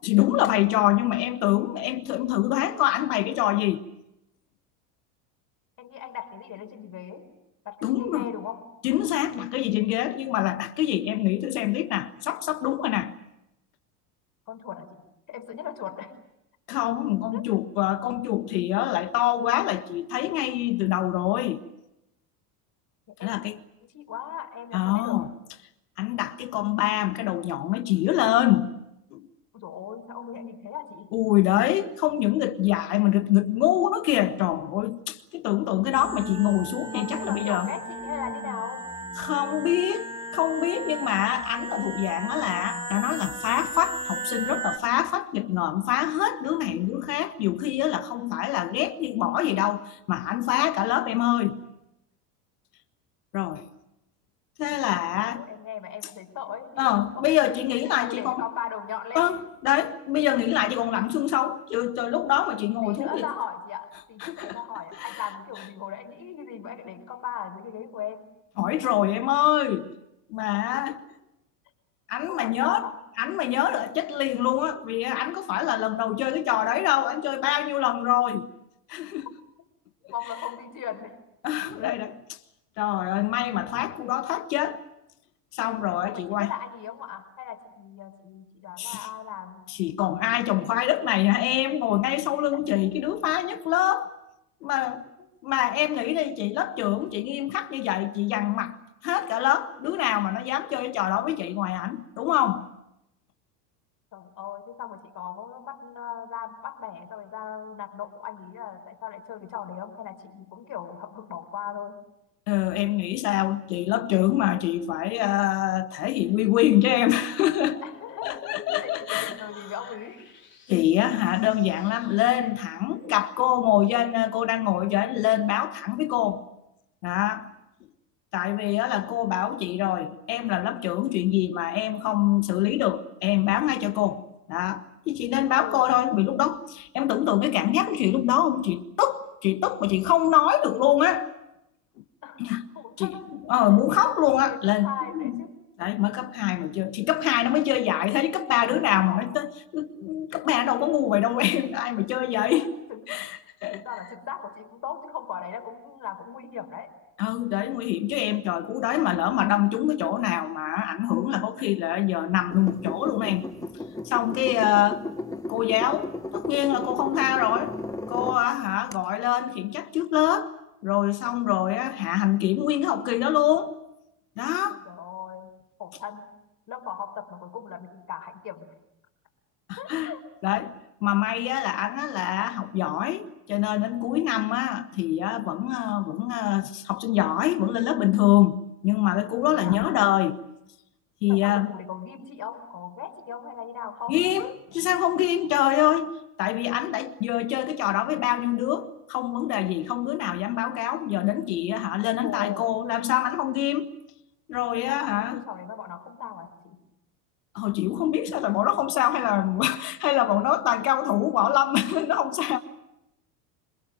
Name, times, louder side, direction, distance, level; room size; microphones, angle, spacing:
voice 1, 0.0-3.8 7.8-8.3 8.8-13.1 16.7-21.6 23.2-23.6 24.7-25.3 26.0-28.7 29.1-29.3 31.1-37.7 39.2-51.6 53.3-53.7 54.6-55.4 56.8-58.4 59.1-59.4 59.6-63.3 64.2-64.6 65.0-65.1 68.6-69.9 70.3-71.0 72.1-72.9 73.2-78.5 78.9-79.3 81.4-82.1 82.8-84.8 85.5-86.5 88.8-89.1 89.7-94.1 94.6-95.0 95.4-98.8 99.0-102.7 112.5-117.8 118.2-119.4 120.7-126.4 127.0-127.5 128.3-141.3 142.4-142.6 143.0-143.1 143.5-145.4 145.8-152.7 153.1-153.8 157.2-163.4 164.0-167.8 168.1-170.5 170.8-173.8 174.4-174.8 179.7-180.1 180.4-190.5 191.2-191.7 194.1-203.9 204.5-205.4 207.6-212.6, left 15 dB, 80° left, 1.7 m, -25 dB
voice 2, 5.8-7.3 7.6-8.7 14.5-15.0 15.3-16.1 17.3-17.5 23.2-23.3 23.8-25.2 29.5-31.1 36.9-38.9 39.3-39.9 55.2-59.3 62.8-68.3 72.3-73.0 80.1-81.2 81.8-82.0 86.0-89.7 94.8-94.9 104.1-112.0 117.8-118.4 118.7-120.2 135.3-136.0 142.2-142.4 142.7-143.3 143.7-144.1 144.4-145.5 148.6-149.3 152.5-153.0 153.7-156.9 164.6-164.9 174.7-175.5 175.8-176.3 176.7-178.7 179.8-180.2 189.4-189.8 191.2-194.2 202.2-202.6 204.9-206.8, left 10 dB, 40° left, 4.9 m, -37 dB
sound 1, 35.9-44.8, right 2 dB, 10° right, 2.9 m, -35 dB
sound 2, 117.2-122.9, left 6 dB, 25° left, 3.8 m, -48 dB
sound 3, 162.5-168.4 168.9-169.0, left 2 dB, 5° left, 1.2 m, -34 dB
28.0 x 21.5 x 7.8 m
supercardioid pair, 110°, 47 cm